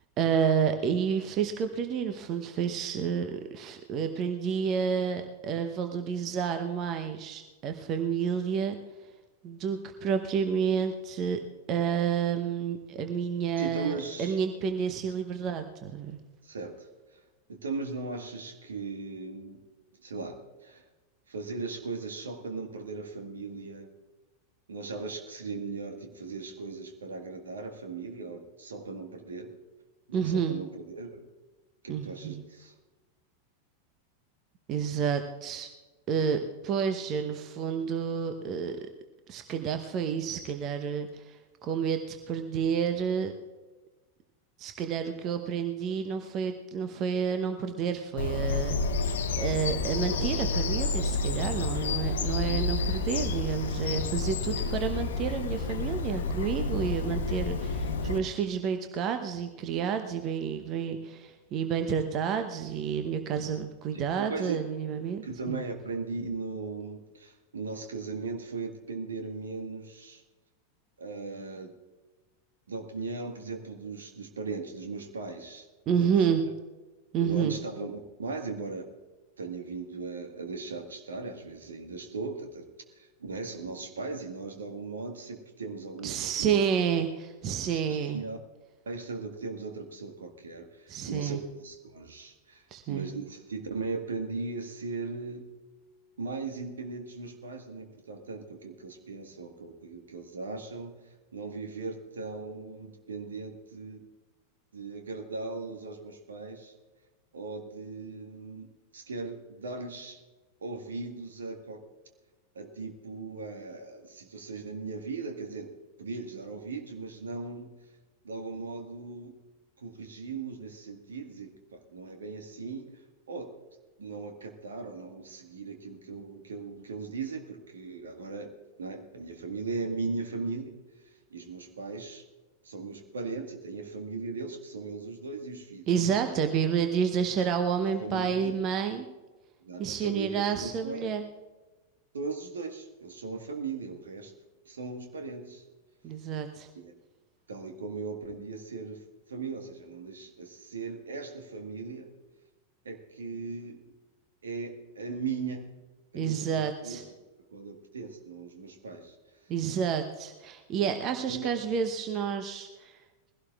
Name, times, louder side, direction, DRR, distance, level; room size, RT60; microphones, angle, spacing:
voice 1, 0.2-8.8 9.4-11.4 11.7-16.2 30.1-30.5 31.9-32.4 34.7-35.7 36.1-38.9 39.3-43.3 44.6-49.1 49.4-65.6 75.9-76.4 77.1-77.5 86.0-88.2 90.9-91.4 92.7-93.1 135.9-139.1 139.8-141.3 146.0-146.7 156.1-157.0 159.5-163.0, right 7 dB, 35° right, 7 dB, 0.9 m, -30 dB
voice 2, 13.6-14.4 16.4-16.9 17.5-19.6 20.0-20.8 21.3-23.9 24.7-29.5 30.1-31.3 31.8-32.7 64.2-64.6 65.2-70.2 71.0-71.8 72.7-75.7 76.0-76.1 77.2-77.9 78.2-78.9 79.4-82.7 82.9-86.9 87.7-88.4 88.8-95.5 96.2-100.9 101.3-104.1 104.7-106.7 107.3-110.2 110.6-111.8 112.5-117.7 118.2-119.3 119.8-123.0 123.3-123.6 124.0-128.5 128.8-130.7 131.3-132.2 132.6-136.5 138.0-138.6 139.6-141.1 142.1-144.3 144.6-145.6 146.7-146.9 147.5-149.0 149.3-152.1 152.8-153.8 154.4-155.7 156.1-156.9 157.5-159.1 161.3-161.5, right 4 dB, 70° right, 4 dB, 1.6 m, -38 dB
Bird vocalization bird call bird song, 48.2-58.2, left 3 dB, 60° left, 0.8 m, -30 dB
21.5 x 16.5 x 2.4 m, 1.2 s
figure-of-eight pair, 90°, 0 cm